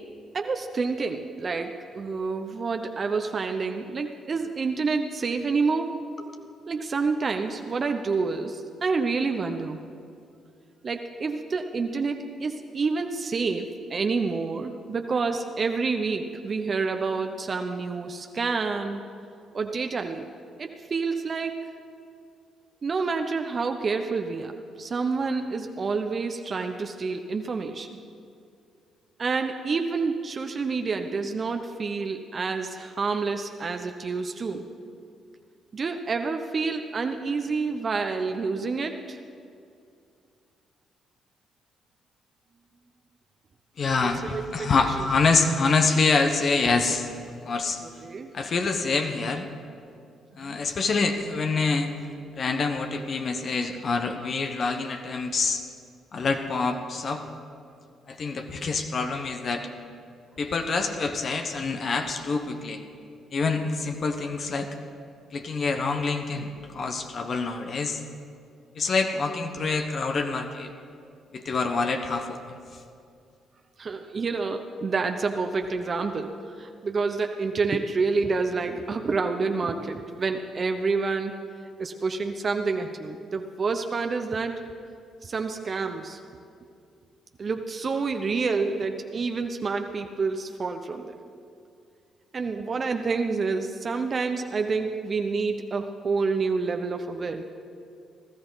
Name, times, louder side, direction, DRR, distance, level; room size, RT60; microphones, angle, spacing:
voice 1, 0.3-6.0 6.7-9.8 10.8-19.0 19.5-20.2 20.6-21.6 22.8-24.5 24.8-28.0 29.2-34.6 35.7-39.2 44.0-44.7 47.8-48.3 50.4-50.6 73.8-81.3 81.8-84.6 85.2-86.2 87.4-91.1 92.3-97.4, right 4 dB, 45° right, 5 dB, 0.8 m, -28 dB
voice 2, 43.8-47.1 47.4-47.8 48.3-49.5 50.4-51.9 52.4-55.6 56.1-57.2 58.1-59.7 60.4-62.8 63.3-64.7 65.3-68.0 68.8-70.7 71.3-72.6, left 4 dB, 55° left, 5 dB, 1.0 m, -26 dB
18.5 x 13.5 x 4.0 m, 2.4 s
hypercardioid pair, 50°, 0 cm